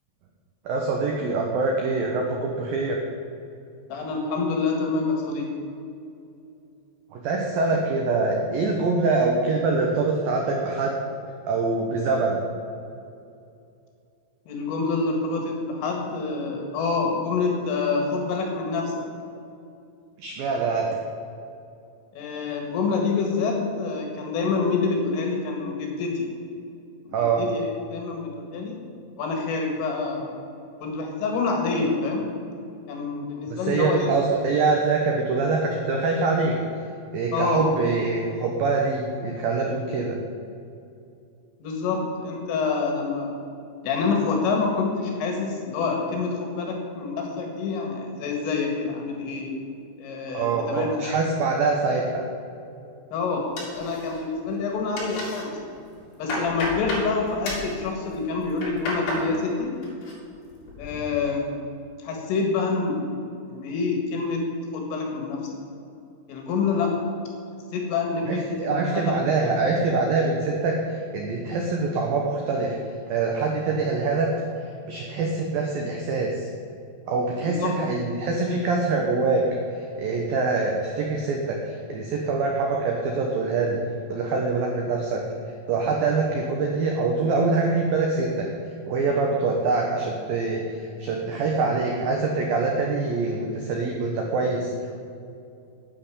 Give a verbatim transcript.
يا صديقي، أخبارك إيه؟ يا رب تكون بخير. انا الحمد لله تمام يا صديقي. كنت عايز أسألك كده، إيه الجملة أو الكلمة اللي ارتبطت عندك بحد أو بزمن؟ الجملة اللي ارتبطت بحد اه آه، جملة آه، خد بالك من نفسك. اشمعنى يعني؟ آه، الجملة دي بالذات آه، كان دايما مين اللي بتقولها لي؟ كان جدتي. آه. جدتي هي اللي دايما بتقولها لي وانا خارج بقى. كنت بحسها جملة عادية، فاهم؟ كان بالنسبة بس لي اللي هو هي ايه. قصد هي هتلاقيها كانت بتقولها لك عشان تبقى خايفة عليك. إيه اه، كحب إيه حبها ليك اللي خلاها تقول كده. بالظبط. انت لما يعني انا في وقتها ما كنتش حاسس اللي هو كلمة خد بالك من نفسك دي، يعني زي ازيك كده، عامل ايه، آه، انت آه، ما تمام. كنتش حاسس معناها ساعتها. اه، انا كان بالنسبه لي دي جمله عاديه خالص. بس لما كبرت بقى وفقدت الشخص اللي كان بيقول لي الجمله دي اللي هي ستي، أه حسيت بقى ان إن ايه كلمه خد بالك من نفسك. الجمله لا، حسيت بقى ان في عرفت حته عرفت ندم. معناها عرفت معناها من ستك. إن تحس إن طعمها مختلف. يعني لو حد تاني قالها لك، مش هتحس بنفس الإحساس. او بتحس بالظبط. بح... بتحس في كسرة جواك. إيه، انت بتفتكر ستك. ان ست الله يرحمها كانت بتفضل تقولها لي، تقول لي خلي بالك من نفسك. لو حد قال لك الجمله دي على طول، اول حاجه بتيجي في بالك ستك. وهي بقى بتودعك عشان ت... عشان خايفه عليك، عايزه ترجع لها تاني وانت سليم وانت كويس.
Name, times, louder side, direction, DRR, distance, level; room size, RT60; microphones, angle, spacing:
voice 1, 0.7-3.0 7.1-11.0 11.5-12.4 20.2-20.9 27.1-27.4 33.5-36.5 37.1-40.2 50.3-52.0 68.3-72.8 73.1-74.3 74.9-76.5 77.1-79.4 79.8-83.8 84.1-85.2 85.7-88.5 88.9-94.7, right 3 dB, 75° right, 0 dB, 2.1 m, -24 dB
voice 2, 3.9-5.5 14.5-19.0 22.2-26.3 27.0-28.8 29.2-30.3 30.8-32.3 32.9-34.1 37.3-37.6 41.6-43.3 43.8-49.5 50.0-50.9 53.1-53.5 53.7-55.6 56.2-59.8 60.8-61.5 62.0-63.0 63.4-64.5 64.7-65.6 66.3-67.0 67.7-69.1 69.4-69.5 77.4-77.7, left 4 dB, 75° left, 1 dB, 4.4 m, -27 dB
sound 1, 53.6-54.4 54.7-55.4 55.9-57.1 57.4-57.7 58.4-59.3 59.6-60.1 60.5-60.9, left 1 dB, 55° left, 5.5 m, -32 dB
9.5 x 9.1 x 9.9 m, 2.6 s
omnidirectional pair, 5.9 m